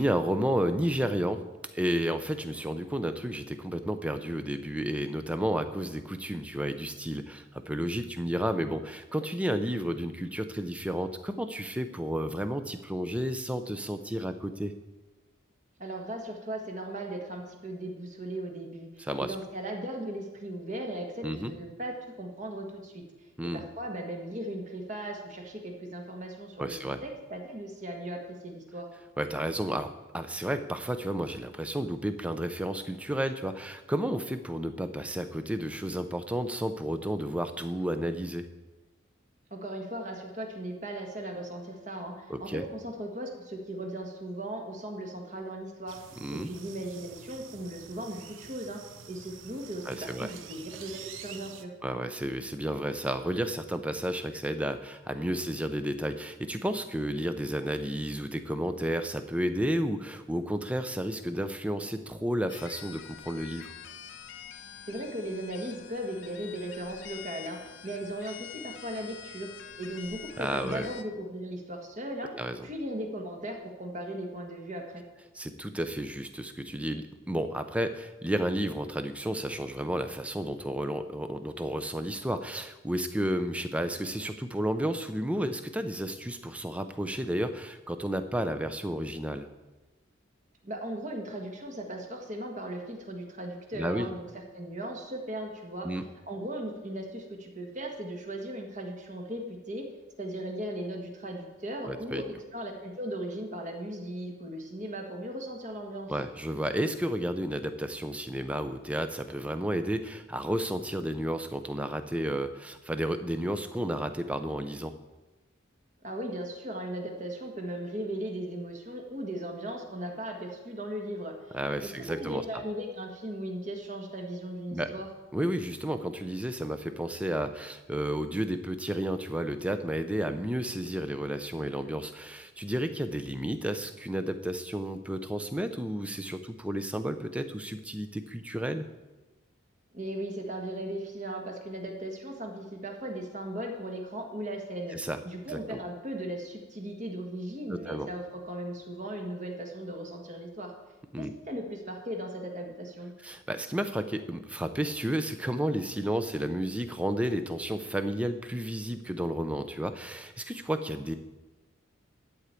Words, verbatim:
un roman, heu, nigérian et en fait, je me suis rendu compte d'un truc, j'étais complètement perdu au début et notamment à cause des coutumes, tu vois? Et du style. Un peu logique, tu me diras, mais bon, quand tu lis un livre d'une culture très différente, comment tu fais pour, heu, vraiment t'y plonger sans te sentir à côté? Alors rassure-toi, c'est normal d'être un petit peu déboussolé au début. Ça me Et dans ce rassure. cas-là, garde l'esprit ouvert et accepte de ne Mmh. pas tout comprendre tout de suite. Et Mmh. parfois, bah, même lire une préface ou chercher quelques informations sur Ouais, le c'est vrai. contexte, ça t'aide aussi à mieux apprécier l'histoire. Ouais, t'as raison. Alors, ah, c'est vrai que parfois, tu vois, moi, j'ai l'impression de louper plein de références culturelles, tu vois? Comment on fait pour ne pas passer à côté de choses importantes sans pour autant devoir tout analyser? Encore une fois, rassure-toi, tu n'es pas la seule à ressentir ça, hein. En fait, OK. concentre-toi sur ce qui revient souvent ou semble central dans l'histoire. Et puis Mmh. l'imagination comble souvent beaucoup de choses, hein. Et ce flou fait Ouais, aussi c'est partie vrai. du plaisir de la lecture, bien sûr. Ouais, ouais, c'est c'est bien vrai ça. Relire certains passages, c'est vrai que ça aide à à mieux saisir des détails. Et tu penses que lire des analyses ou des commentaires, ça peut aider ou ou au contraire, ça risque d'influencer trop la façon de comprendre le livre? C'est vrai que les analyses peuvent éclairer des références locales, hein, mais elles orientent aussi parfois la lecture. Et donc beaucoup Ah préfèrent ouais, d'abord découvrir l'histoire seule, ouais, hein, tu raison. puis lire des commentaires pour comparer les points de vue après. C'est tout à fait juste ce que tu dis. Bon, après, lire un livre en traduction, ça change vraiment la façon dont on relan dont on ressent l'histoire. Ou est-ce que, je sais pas, est-ce que c'est surtout pour l'ambiance ou l'humour? Est-ce que tu as des astuces pour s'en rapprocher d'ailleurs quand on n'a pas la version originale? Bah, en gros, une traduction, ça passe forcément par le filtre du Bah traducteur, hein, oui. donc certaines nuances se perdent, tu vois. Mmh. En gros, une, une astuce que tu peux faire, c'est de choisir une traduction réputée, c'est-à-dire lire les notes du traducteur Ouais, c'est pas ou idiot. explore la culture d'origine par la musique ou le cinéma pour mieux ressentir Ouais, l'ambiance. je vois. Et est-ce que regarder une adaptation au cinéma ou au théâtre, ça peut vraiment aider à ressentir des nuances quand on a raté, heu, enfin des re des nuances qu'on a ratées, pardon, en lisant? Ah oui, bien sûr, hein, une adaptation peut même révéler des émotions ou des ambiances qu'on n'a pas aperçues dans le livre. Ah ouais, Est-ce c'est que ça t'est exactement déjà ça. arrivé qu'un film ou une pièce change ta vision d'une Bah, histoire? oui, oui, justement, quand tu disais, ça m'a fait penser à, heu, au Dieu des petits riens, tu vois? Le théâtre m'a aidé à mieux saisir les relations et l'ambiance. Tu dirais qu'il y a des limites à ce qu'une adaptation peut transmettre ou c'est surtout pour les symboles peut-être ou subtilités culturelles? Et oui, c'est un vrai défi, hein, parce qu'une adaptation simplifie parfois des symboles pour l'écran ou la C'est scène. ça, Du coup, on perd exactement, un peu de la subtilité d'origine, mais ça totalement. offre quand même souvent une nouvelle façon de ressentir l'histoire. Qu'est-ce qui Mmh. t'a le plus marqué dans cette adaptation? Bah, ce qui m'a fraqué mmh, frappé, si tu veux, c'est comment les silences et la musique rendaient les tensions familiales plus visibles que dans le roman, tu vois? Est-ce que tu crois qu'il y a des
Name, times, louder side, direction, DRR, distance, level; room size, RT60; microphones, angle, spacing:
voice 1, 0.0-1.5 1.7-14.7 19.1-19.4 21.2-21.5 23.4-23.6 26.6-27.0 29.2-38.5 42.3-42.6 46.2-46.5 49.9-50.3 51.8-63.7 70.4-70.9 72.3-72.7 75.3-89.5 93.7-94.1 95.8-96.0 101.8-102.2 106.1-114.9 121.5-122.6 124.7-124.9 125.3-138.9 144.9-145.2 145.5-145.8 147.7-148.1 151.1-151.3 153.2-161.1, equal, 5° right, 9 dB, 0.5 m, -32 dB
voice 2, 15.8-23.0 23.5-28.9 39.5-46.0 46.3-48.8 49.1-51.7 64.9-69.5 69.8-72.3 72.6-75.0 90.6-94.3 94.5-95.9 96.3-99.9 100.2-102.3 102.5-106.1 116.0-125.1 139.9-145.0 145.2-150.7 151.2-153.1, right 1 dB, 40° right, 2 dB, 1.6 m, -37 dB
sound 1, 45.9-51.6, right 7 dB, 75° right, 0.7 m, -47 dB
sound 2, 62.5-71.0, left 8 dB, 70° left, 0.7 m, -46 dB
13.5 x 4.5 x 8.4 m, 1.2 s
head